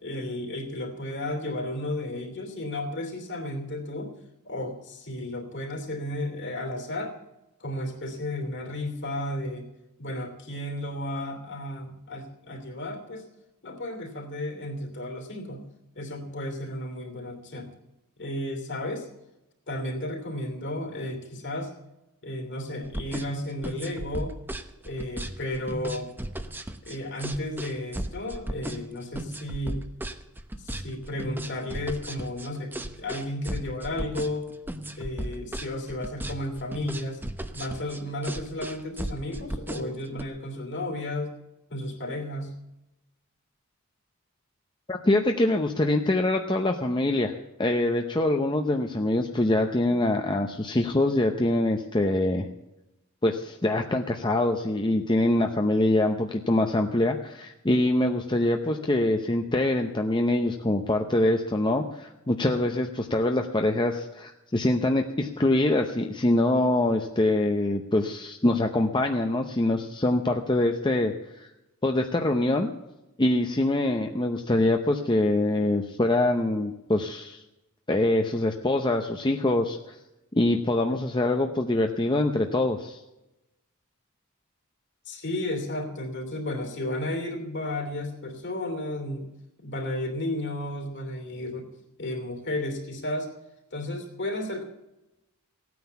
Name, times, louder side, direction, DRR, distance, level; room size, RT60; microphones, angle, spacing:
voice 1, 0.0-4.1 4.4-7.1 7.6-9.6 10.0-13.3 13.6-15.6 15.9-17.7 18.2-19.1 19.7-21.7 22.2-24.3 24.8-26.1 26.8-29.8 30.5-34.5 35.0-37.2 37.5-41.3 41.7-42.5 85.0-89.2 89.6-91.7 92.0-93.3 93.7-94.6, left 1 dB, 55° left, 4 dB, 3.0 m, -33 dB
sound 1, 22.8-40.2, right 1 dB, 10° right, 0.8 m, -35 dB
voice 2, 44.9-47.3 47.6-52.5 53.2-71.5 71.8-72.7 73.2-77.4 77.9-80.0 80.4-83.0, left 1 dB, 20° left, 4 dB, 0.7 m, -24 dB
17.0 x 9.4 x 7.0 m, 0.95 s
head